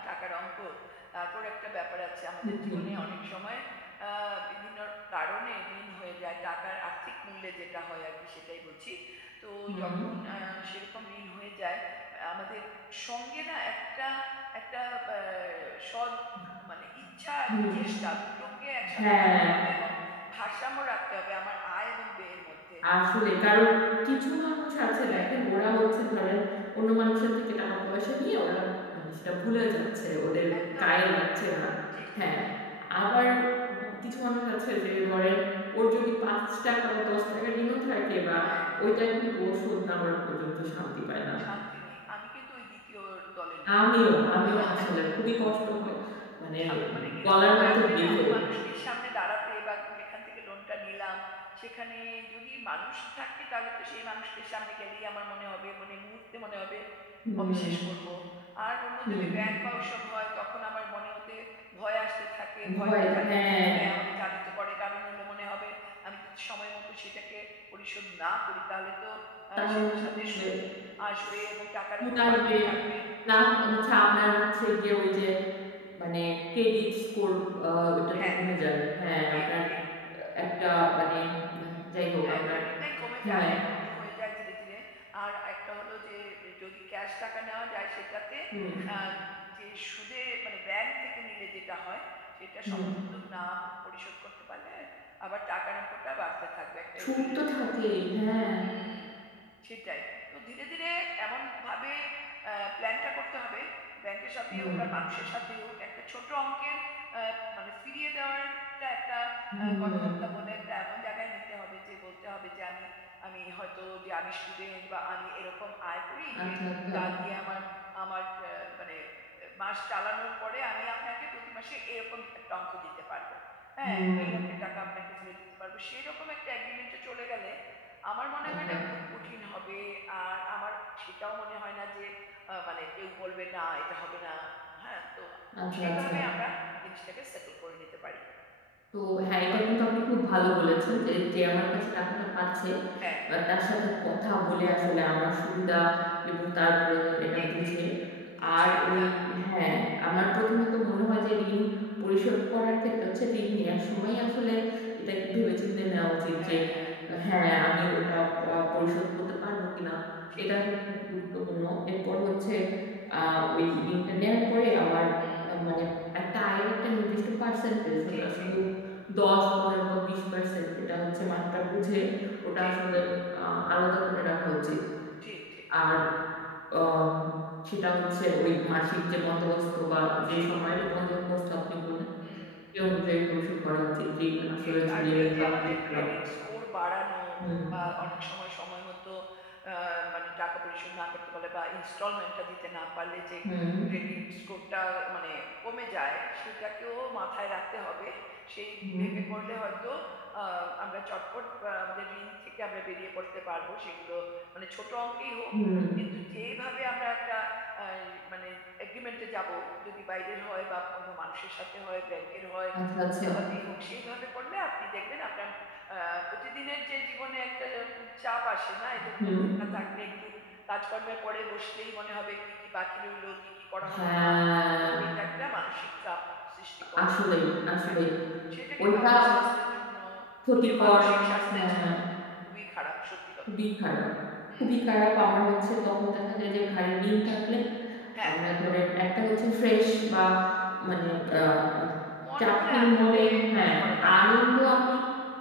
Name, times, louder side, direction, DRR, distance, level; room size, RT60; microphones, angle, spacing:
voice 1, 0.0-16.2 16.6-22.8 25.0-25.3 27.1-27.3 30.5-30.9 31.9-32.1 32.4-32.5 38.4-38.7 41.4-43.7 44.4-44.8 46.4-63.3 63.7-67.5 67.7-69.2 69.5-70.6 71.0-72.4 72.7-73.0 78.1-78.4 79.3-79.8 82.2-89.1 89.5-93.6 93.8-94.9 95.2-97.4 97.6-97.7 98.6-99.2 99.6-100.0 100.3-117.6 117.9-119.1 119.3-122.8 123.1-123.2 123.8-125.3 125.6-129.0 129.2-134.5 134.8-135.4 135.7-136.6 136.8-138.2 139.5-139.7 143.0-143.2 147.3-147.7 148.4-149.1 150.1-150.3 156.3-156.9 160.3-160.4 165.2-165.4 168.1-168.5 171.3-171.5 172.6-172.7 175.2-175.7 180.3-180.5 182.2-182.7 184.6-187.4 187.7-205.5 206.0-213.0 213.5-219.3 219.7-222.4 222.7-224.4 225.0-226.2 226.5-227.2 227.9-228.0 228.5-229.4 229.7-230.2 230.6-232.0 232.5-233.4 234.5-234.8 237.3-237.4 238.1-238.4 242.2-244.3, equal, 5° left, -3 dB, 0.3 m, -38 dB
voice 2, 2.4-2.9 9.7-10.0 17.5-17.7 18.9-19.5 22.8-23.7 24.0-30.5 30.8-31.8 32.1-32.4 32.9-33.4 33.7-35.4 35.7-36.4 36.6-41.4 43.7-48.3 57.2-57.8 59.1-59.4 62.6-63.8 69.6-69.9 70.3-70.5 72.0-72.7 73.3-75.6 76.0-79.6 80.2-82.6 83.2-83.6 88.5-88.8 92.7-92.9 97.0-98.7 104.5-104.8 109.5-110.1 116.3-117.0 123.8-124.3 128.7-128.8 135.6-136.2 138.9-139.8 140.1-143.0 143.3-147.9 148.4-165.1 165.4-174.8 175.7-176.1 176.7-177.3 177.6-182.1 182.7-185.5 185.9-186.0 187.4-187.8 193.4-193.9 198.8-199.1 205.5-206.0 212.7-213.3 219.2-219.5 223.9-225.0 227.0-228.1 228.8-229.3 230.5-231.1 231.5-232.0 233.5-234.1 234.6-241.9 242.4-245.2, left 1 dB, 45° left, -3 dB, 1.2 m, -28 dB
7.6 x 5.7 x 3.8 m, 2.2 s
head